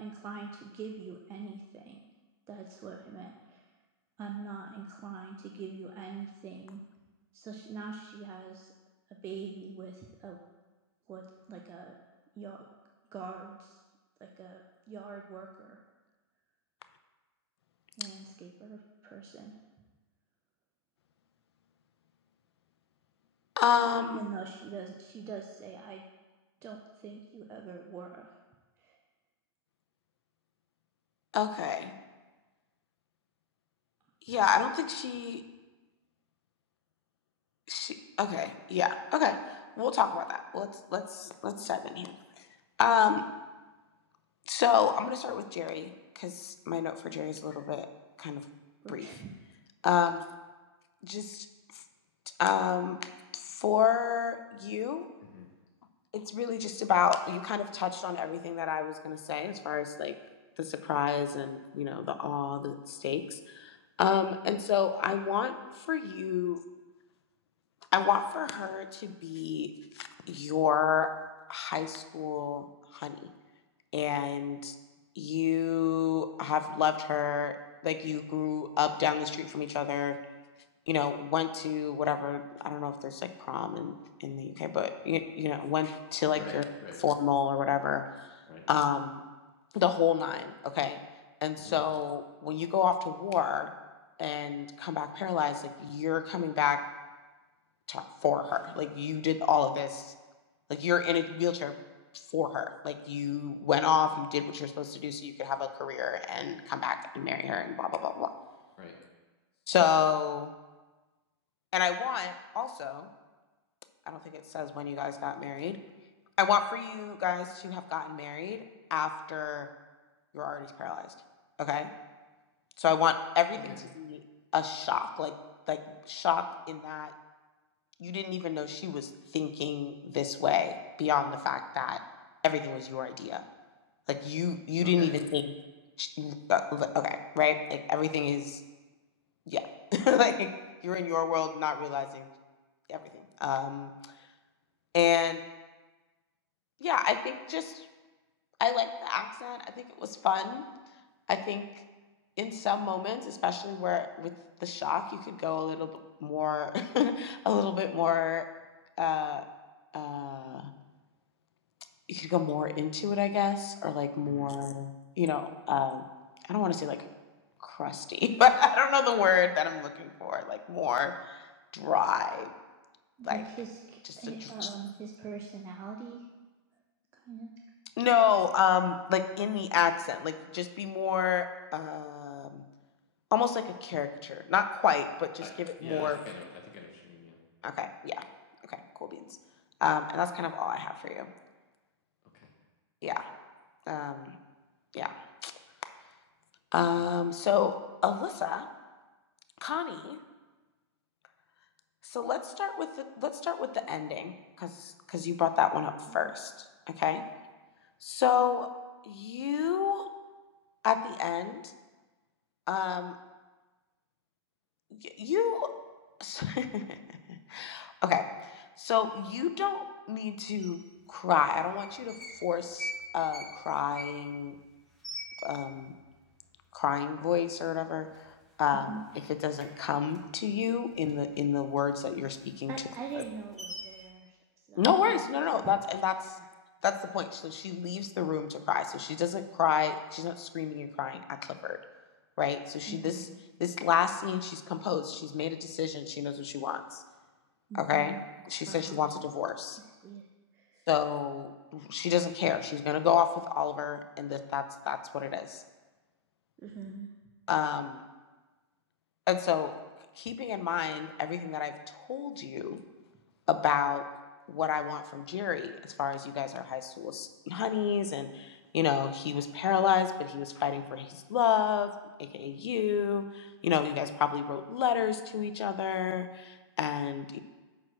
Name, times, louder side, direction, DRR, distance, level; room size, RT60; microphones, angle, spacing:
voice 1, 0.0-2.0 2.5-3.7 4.2-6.8 7.3-8.7 9.1-10.4 11.1-11.9 12.4-12.6 13.1-13.8 14.2-14.6 14.9-15.8 18.0-19.5 24.0-26.0 26.6-28.4 28.8-29.0 41.6-41.7 47.1-47.5 48.8-49.3 173.2-176.3 177.1-177.5 206.1-206.3 228.9-229.1 232.7-234.4 234.7-235.2 235.6-236.0 242.9-243.4 247.7-248.2 248.7-249.2 250.0-250.3 250.5-250.9 256.6-257.1, right 5 dB, 20° right, 2 dB, 0.4 m, -43 dB
voice 2, 23.6-24.2 31.3-31.9 34.3-35.4 37.7-42.2 42.8-43.2 44.5-47.9 48.2-48.4 48.9-49.1 49.8-50.2 51.0-51.5 52.4-53.0 53.3-55.1 56.1-60.1 60.6-66.6 67.9-71.1 71.5-72.6 72.9-73.2 73.9-74.7 75.2-77.6 77.8-80.2 80.9-83.9 84.2-86.6 87.0-88.3 88.7-89.2 89.7-91.0 91.4-93.7 94.2-96.8 97.9-100.1 100.7-101.7 102.3-108.3 109.7-110.5 111.7-113.1 114.1-115.8 116.4-118.6 118.9-119.7 120.3-121.1 121.6-121.9 122.8-124.2 124.5-125.3 125.7-125.8 126.1-127.1 128.0-132.0 132.4-133.4 134.1-135.4 136.0-138.6 139.5-139.7 139.9-140.5 140.8-142.3 142.9-143.9 144.9-145.4 146.8-147.9 148.6-150.6 151.3-151.7 152.4-154.3 154.6-155.9 156.2-158.5 159.0-159.4 159.9-160.7 162.1-166.0 166.4-167.0 167.6-171.4 171.7-172.5 173.2-173.4 174.2-174.7 178.0-181.5 181.7-182.6 183.3-186.2 187.6-188.2 188.7-189.2 189.8-191.3 193.0-193.3 193.9-194.4 194.9-195.1 195.4-195.5 196.7-197.7 198.0-198.7 199.6-200.2 202.0-206.5 206.9-207.2 208.0-208.7 209.0-210.0 210.8-211.6 212.7-213.1 214.9-215.7 216.2-217.0 217.3-220.8 221.1-222.1 222.4-224.6 225.4-225.9 226.7-228.3 228.6-228.9 229.4-232.7 234.8-236.4 236.8-241.8 242.4-243.2 243.6-247.0 247.8-248.2 248.5-249.8 250.9-255.6 257.5-258.0 259.3-259.7 260.2-262.8 263.5-264.0 264.5-271.9 272.2-277.4, left 9 dB, 70° left, 10 dB, 0.6 m, -30 dB
voice 3, 86.4-87.0 88.5-88.6 91.6-91.8 108.8-109.0 123.6-123.8 134.8-135.1 164.2-164.5 185.4-185.5 185.8-187.4 192.3-192.5, left 6 dB, 40° left, 1 dB, 1.0 m, -45 dB
sound 1, 220.6-220.7 221.6-222.4 222.7-225.9 226.3-226.4 226.6-227.1 227.5-227.7 228.0-228.8 229.1-231.4 231.8-234.1, equal, ahead, 1.1 m, -43 dB
6.0 x 4.8 x 6.1 m, 1.2 s
hypercardioid pair, 150°, 14 cm